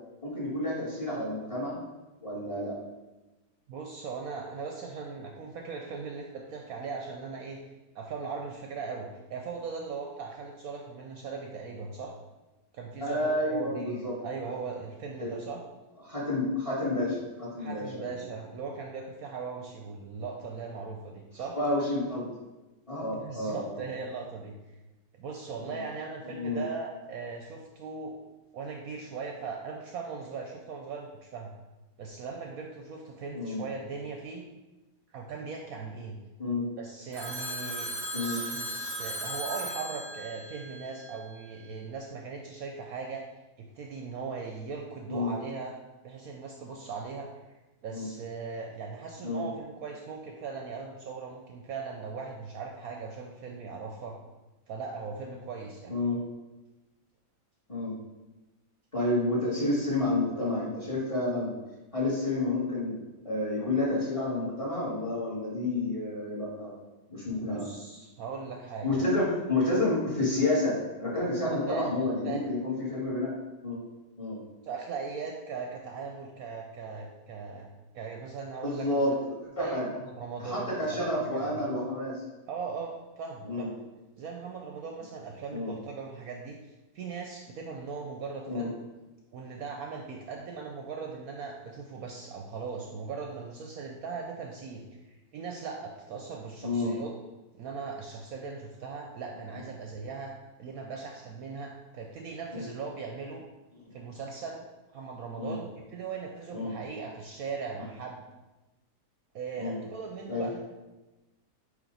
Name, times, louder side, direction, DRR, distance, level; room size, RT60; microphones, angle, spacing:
voice 1, 0.2-1.8 2.2-2.8 13.0-14.1 15.2-15.3 16.1-18.1 21.4-22.2 22.9-23.8 25.7-25.8 26.3-26.6 33.3-33.6 36.4-36.6 38.1-38.4 45.1-45.3 47.9-48.1 49.2-49.4 55.9-56.2 57.7-57.9 58.9-61.5 61.9-62.9 63.2-66.7 67.1-67.6 68.8-73.3 73.6-73.8 74.2-74.4 78.6-79.1 79.6-79.9 80.4-82.1 83.4-83.7 85.5-85.7 88.5-88.7 96.6-96.9 102.5-102.6 105.4-105.6 106.5-106.7 109.6-109.8 110.3-110.5, left 2 dB, 20° left, -7 dB, 1.9 m, -30 dB
voice 2, 3.7-7.6 7.9-12.1 12.7-15.6 17.6-21.6 23.2-24.6 25.2-28.1 28.5-31.5 32.0-34.4 35.1-36.2 36.8-43.2 43.6-45.7 46.0-47.3 47.8-54.2 54.7-55.9 67.5-69.0 71.4-72.4 74.6-77.7 77.9-79.2 79.6-81.7 82.5-83.7 84.2-88.8 89.3-97.1 97.5-100.3 100.6-103.4 103.9-104.7 104.9-108.2 109.3-110.6, right 5 dB, 65° right, 1 dB, 1.0 m, -39 dB
Telephone, 37.1-41.4, right 1 dB, 30° right, 1.1 m, -37 dB
8.6 x 2.9 x 4.0 m, 1.1 s
omnidirectional pair, 1.8 m